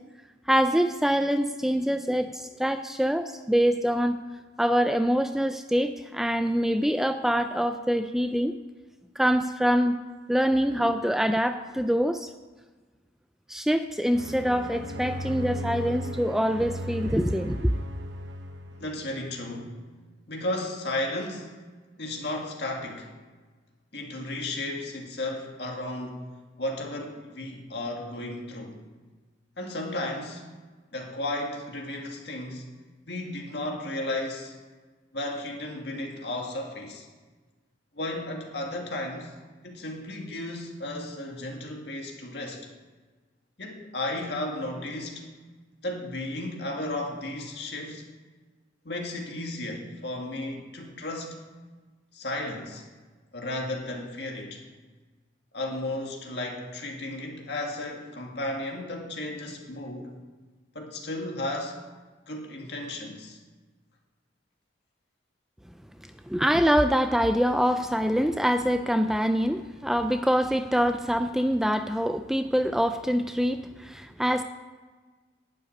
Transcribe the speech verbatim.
as if silence changes its textures based on our emotional state, and maybe a part of the healing comes from learning how to adapt to those shifts instead of expecting the silence to always feel the same. That's very true. Because silence is not static, it reshapes itself around whatever we are going through. And sometimes the quiet reveals things we did not realize were hidden beneath our surface, while at other times it simply gives us a gentle pace to rest. Yet I have noticed that being aware of these shifts makes it easier for me to trust silence rather than fear it, almost like treating it as a companion that changes mood but still has good intentions. I love that idea of silence as a companion uh, because it turns something that how people often treat as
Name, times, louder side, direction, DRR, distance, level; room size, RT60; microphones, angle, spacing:
voice 1, 0.5-4.2 4.6-8.6 9.2-10.0 10.3-12.3 13.5-17.7 66.3-74.4, equal, ahead, 8 dB, 0.3 m, -25 dB
sound 1, 14.1-19.2, equal, 90° right, 1.1 m, -36 dB
voice 2, 18.8-19.8 20.3-21.6 22.0-23.1 23.9-26.2 26.6-28.8 29.6-30.4 30.9-32.6 33.1-34.5 35.1-37.1 37.9-39.3 39.6-42.7 43.6-45.2 45.8-48.0 48.8-51.4 52.1-52.8 53.3-54.6 55.5-60.1 60.7-61.8 62.3-63.4, left 1 dB, 60° left, 1 dB, 2.1 m, -34 dB
11.5 x 5.8 x 9.1 m, 1.3 s
head